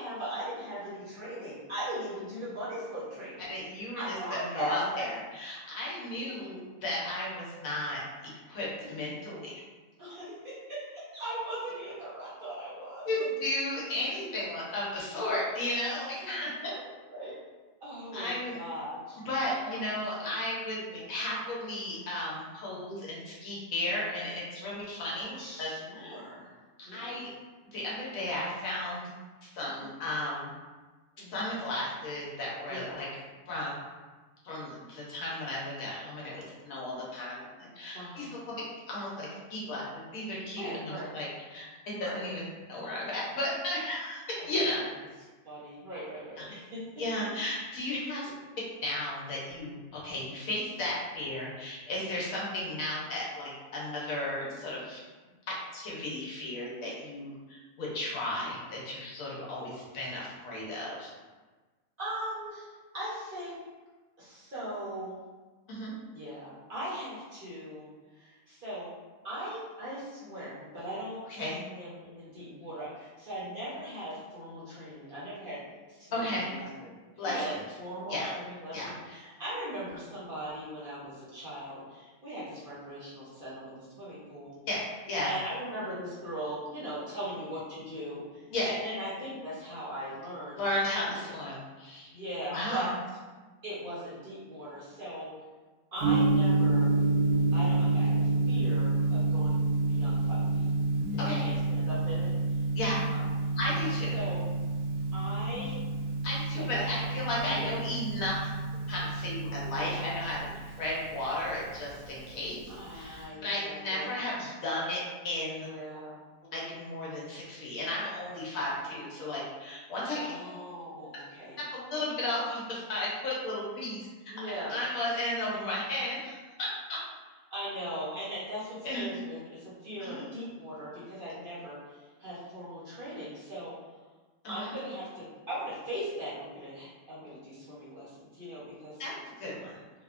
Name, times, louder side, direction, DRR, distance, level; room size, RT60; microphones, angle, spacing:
voice 1, 0.0-3.5 3.9-5.2 6.2-6.5 10.0-13.1 15.8-17.4 17.8-20.0 20.2-20.3 20.9-21.1 22.8-22.9 25.2-26.6 26.9-27.3 29.6-30.0 31.2-31.4 32.7-33.0 37.9-38.3 40.6-41.1 42.0-42.2 44.4-44.9 45.4-46.8 48.0-48.1 54.4-54.6 55.2-55.3 59.5-59.7 62.0-63.6 64.2-65.2 66.1-67.9 68.2-68.9 69.2-75.6 75.9-77.0 77.2-77.5 77.8-84.6 85.2-90.6 90.9-91.3 92.1-92.9 93.6-95.3 95.9-97.0 97.3-100.7 101.2-102.3 103.1-103.2 103.7-103.9 104.1-104.4 105.1-105.8 106.5-107.1 107.4-107.8 112.7-113.4 113.6-114.5 115.5-116.2 118.8-119.1 120.2-121.6 124.3-124.8 127.5-133.8 134.5-139.0, right 1 dB, 45° right, -9 dB, 0.8 m, -40 dB
voice 2, 3.4-9.5 13.0-16.5 18.1-18.6 19.3-25.3 25.6-26.2 26.9-27.3 27.7-29.1 29.4-30.5 31.3-33.1 33.5-33.8 34.4-37.4 37.8-44.8 46.4-46.5 47.0-48.3 48.8-55.0 55.5-61.1 65.7-65.9 71.3-71.6 76.1-76.5 77.2-77.5 78.1-78.3 78.7-78.9 84.7-85.3 88.5-88.7 90.6-92.1 92.5-92.9 101.2-101.5 102.8-103.1 103.6-104.2 106.2-108.5 108.9-110.5 110.8-115.7 116.5-120.3 121.6-127.0 128.8-129.1 130.0-130.2 134.4-134.7 139.0-139.8, left 1 dB, 80° left, -4 dB, 1.1 m, -34 dB
Gong, 96.0-113.3, right 3 dB, 75° right, 1.0 m, -29 dB
2.9 x 2.1 x 2.4 m, 1.3 s
omnidirectional pair, 1.4 m